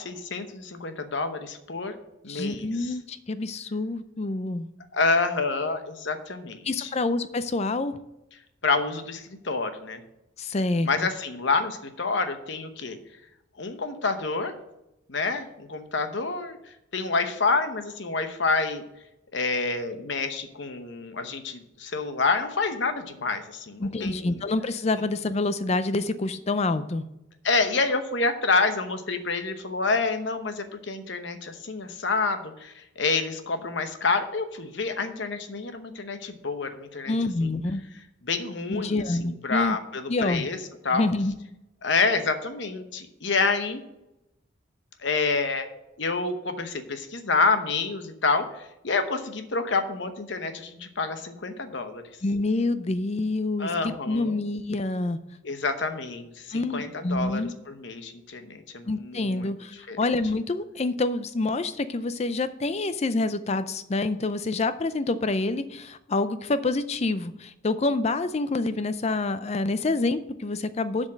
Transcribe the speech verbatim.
seiscentos e cinquenta dólares por mês. Gente, que absurdo. Aham, Isso exatamente. para uso pessoal? Para uso do escritório, né. Mas, Certo. assim, lá no escritório tem o quê? Um computador, né, um computador, tem um Wi-Fi, mas, assim, o Wi-Fi, eh, mexe com a gente celular, não faz nada demais, assim, não Entendi, então tem não precisava dessa velocidade e desse custo tão alto. É, e aí eu fui atrás, eu mostrei pra ele, ele falou: "É, não, mas é porque a internet é assim, assado, eh, eles cobram mais caro". Aí eu fui ver, a internet nem era uma internet boa, era uma internet, assim, Uhum. bem ruim, Mediana. assim, Hum, pra pelo pior. preço, tal. É, exatamente. E aí, eh, eu comecei a pesquisar meios e tal, e aí eu consegui trocar por uma outra internet, a gente paga cinquenta dólares. Meu Deus, que Aham. economia. Exatamente, cinquenta dólares Uhum. por mês de internet, é Entendo. muito Olha, diferente. muito então s mostra que você já tem esses resultados, né, então você já apresentou pra ele algo que foi positivo. Então com base inclusive nessa eh, nesse exemplo que você acabou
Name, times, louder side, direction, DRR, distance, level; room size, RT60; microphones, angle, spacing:
voice 1, 0.0-2.0 2.2-2.9 4.9-6.9 8.6-10.0 10.8-13.0 13.6-14.5 15.1-18.8 19.3-24.4 27.4-37.5 38.2-40.6 40.8-41.1 41.8-43.8 45.0-52.0 53.6-54.4 55.4-59.5 59.9-60.0, left 4 dB, 60° left, 8 dB, 0.9 m, -28 dB
voice 2, 2.3-4.7 6.6-8.0 10.4-10.9 23.8-27.1 37.1-37.8 38.7-39.8 40.1-40.5 40.9-41.4 52.2-55.2 56.5-57.5 58.9-71.1, left 2 dB, 30° left, 13 dB, 0.4 m, -27 dB
7.2 x 5.2 x 7.4 m, 0.90 s
head